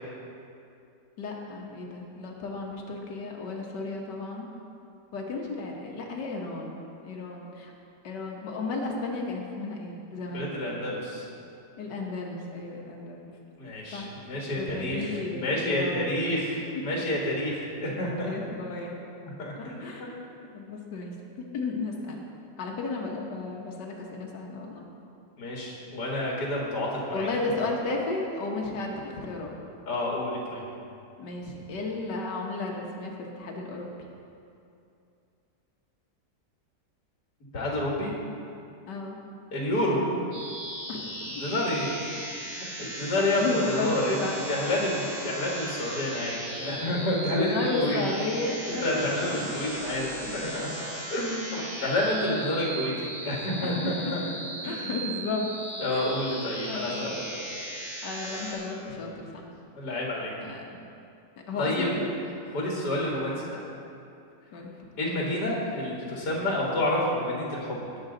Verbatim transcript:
لا، ايه ده؟ لا طبعا مش تركيا ولا سوريا طبعا، واكيد مش العراق، لا هي ايران. ايران. ايران، امال اسبانيا كانت اسمها ايه زمان؟ بلاد الأندلس. الاندلس، ايوه الاندلس. ماشي صح ماشي يا كده، تاريخ، دي ماشي يا بوينت. تاريخ، ماشي يا تاريخ. كده بوينت. بص ماشي. هسألك. على فكرة أنا ب... ب... بسألك أسئلة سهلة والله. ماشي، وانا كده متعاطف والله ده معاكي. سؤال تافه ومش هديك اختيارات. اه قولي طيب. ماشي، ايه العملة الرسمية في الاتحاد الأوروبي؟ الاتحاد الاوروبي. اه. اليورو. دينار ايه؟ الدينار يا ابني دينار مالكش ايه؟ دعوة. جهلان ال- جهلان من السعوديه انا عارف. جهلان من دينار الكويت. السعودية. لا جهلان من الكويت انا عارف. جهلان انت بالدينار الكويتي. بالظبط. اه قولي طيب انا اه. اسالك. آه، لا انت جاوبت شاطر صح. لا عيب عليك. آه. هو أصلا طيب ال... خد السؤال الرومانسي ده. قولي. ايه المدينه اللي تسمى او تعرف بمدينه الحب؟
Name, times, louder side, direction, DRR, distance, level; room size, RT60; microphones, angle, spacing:
voice 1, 1.2-4.5 5.1-7.7 8.0-10.6 11.8-13.2 13.9-14.1 14.5-16.4 18.0-19.0 19.6-20.0 20.5-22.2 22.6-24.9 27.1-29.6 31.2-33.9 38.8-39.2 39.7-40.3 40.9-41.1 43.1-44.4 46.7-46.8 47.4-49.0 49.3-49.5 52.1-52.4 53.6-54.1 54.7-55.5 55.9-56.1 56.7-57.1 58.0-59.5 60.4-60.8 61.5-62.1 64.5-64.7, left 3 dB, 90° left, 0 dB, 1.8 m, -34 dB
voice 2, 10.3-11.3 13.6-18.3 19.4-20.1 25.4-27.3 29.9-30.6 37.5-38.1 39.5-40.0 41.4-42.2 42.8-44.2 44.5-48.1 48.7-50.7 51.1-54.2 54.6-55.0 55.8-57.5 59.7-60.3 61.6-61.9 62.5-63.6 65.0-67.8, left 1 dB, 65° left, -3 dB, 2.2 m, -29 dB
sound 1, 40.3-58.5, right 1 dB, 90° right, 3.1 m, -37 dB
18.0 x 7.2 x 3.9 m, 2.6 s
omnidirectional pair, 1.8 m